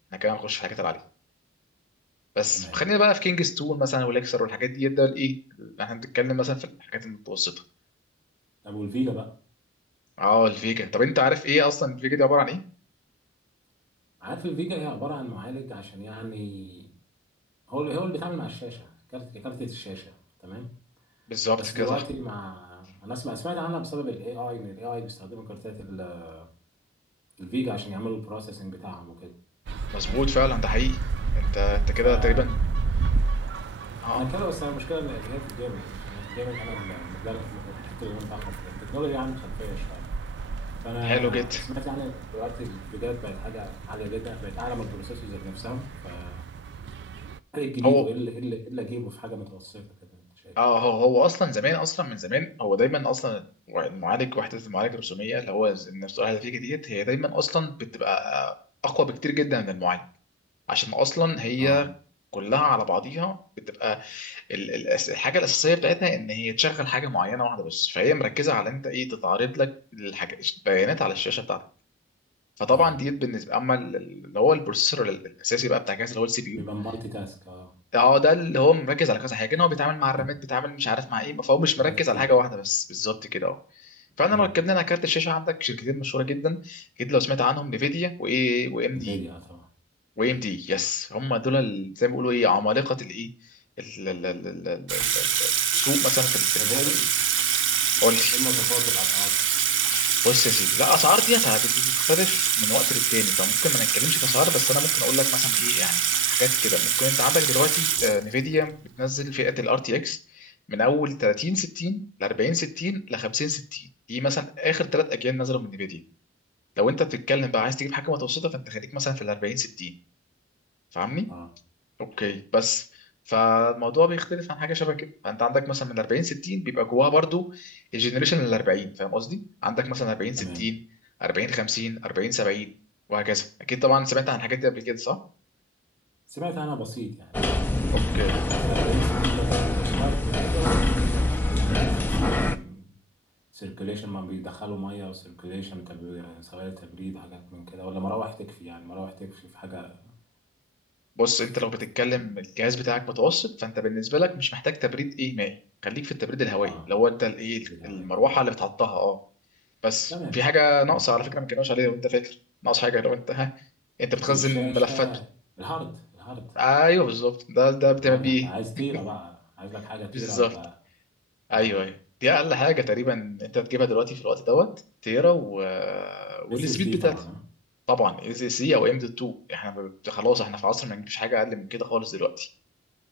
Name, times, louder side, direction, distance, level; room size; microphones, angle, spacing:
voice 1, 0.2-1.0 2.4-6.7 7.0-7.5 10.2-12.6 21.3-22.0 29.9-31.0 31.4-32.6 34.0-34.3 41.0-41.6 47.8-48.0 50.6-58.5 58.8-60.0 60.7-61.9 62.3-63.3 63.8-71.6 72.6-76.6 77.9-83.6 84.2-89.2 90.2-93.3 93.8-96.8 98.0-98.4 99.9-108.7 109.0-116.0 116.8-119.9 120.9-121.3 122.2-122.8 123.3-130.8 131.2-132.7 133.1-135.2 137.9-138.4 151.2-155.5 155.8-159.2 159.8-162.3 162.6-163.5 164.0-165.1 166.6-168.5 170.1-170.5 171.5-172.0 172.2-174.7 175.0-177.1 177.9-182.5, left 3 dB, 45° left, 0.8 m, -25 dB
voice 2, 8.6-9.3 14.2-16.9 17.7-20.2 20.4-20.8 21.6-26.5 27.4-29.3 30.0-30.2 31.7-32.4 34.1-40.0 40.8-46.4 47.5-49.9 50.1-50.6 61.6-61.9 72.7-73.0 76.5-77.7 80.2-80.3 81.8-82.3 84.3-84.5 88.9-89.7 90.3-90.4 96.6-97.0 98.3-99.3 121.3-121.5 130.4-130.6 136.3-137.4 138.5-142.8 143.5-150.1 152.0-152.1 156.6-156.9 157.7-158.1 160.1-160.4 160.9-161.0 164.2-165.2 165.6-166.6 168.0-170.7 171.5-171.8 176.5-177.4, equal, 15° right, 2.1 m, -34 dB
sound 1, 29.7-47.4, right 4 dB, 60° right, 0.3 m, -30 dB
Water tap faucet / Sink (filling or washing), 94.9-108.6, right 8 dB, 90° right, 0.7 m, -23 dB
sound 2, 137.3-142.6, left 1 dB, 10° left, 0.4 m, -24 dB
7.2 x 5.3 x 6.7 m
head